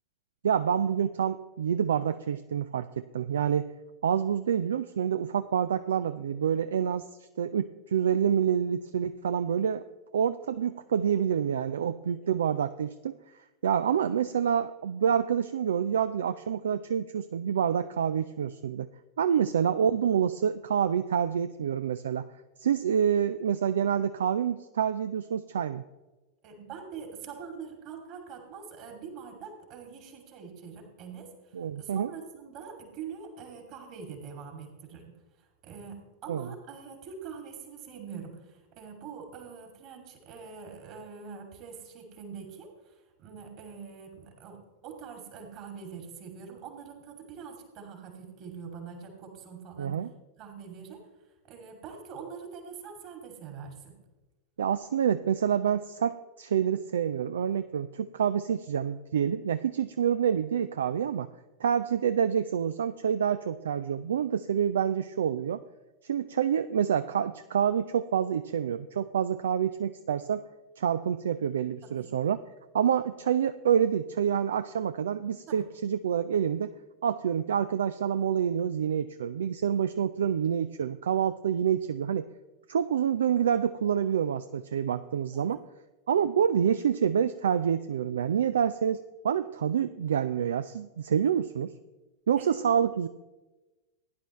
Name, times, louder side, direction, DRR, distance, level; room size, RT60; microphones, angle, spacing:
voice 1, 0.4-3.7 4.0-7.1 7.4-9.8 10.1-13.1 13.6-18.9 19.2-22.3 22.6-25.8 31.5-32.1 36.3-36.5 49.8-50.1 54.6-61.3 61.6-65.6 66.0-70.4 70.8-72.4 72.7-76.7 77.0-82.3 82.7-85.6 86.1-91.7 92.3-93.1, right 8 dB, 65° right, 13 dB, 0.3 m, -27 dB
voice 2, 26.4-35.1 35.6-50.0 50.4-51.0 51.5-53.9 71.8-72.1 75.5-75.7 80.1-80.3 85.3-85.6 92.4-92.7, right 6 dB, 40° right, 3 dB, 2.5 m, -44 dB
16.5 x 10.5 x 3.1 m, 1.1 s
figure-of-eight pair, 90°, 0 cm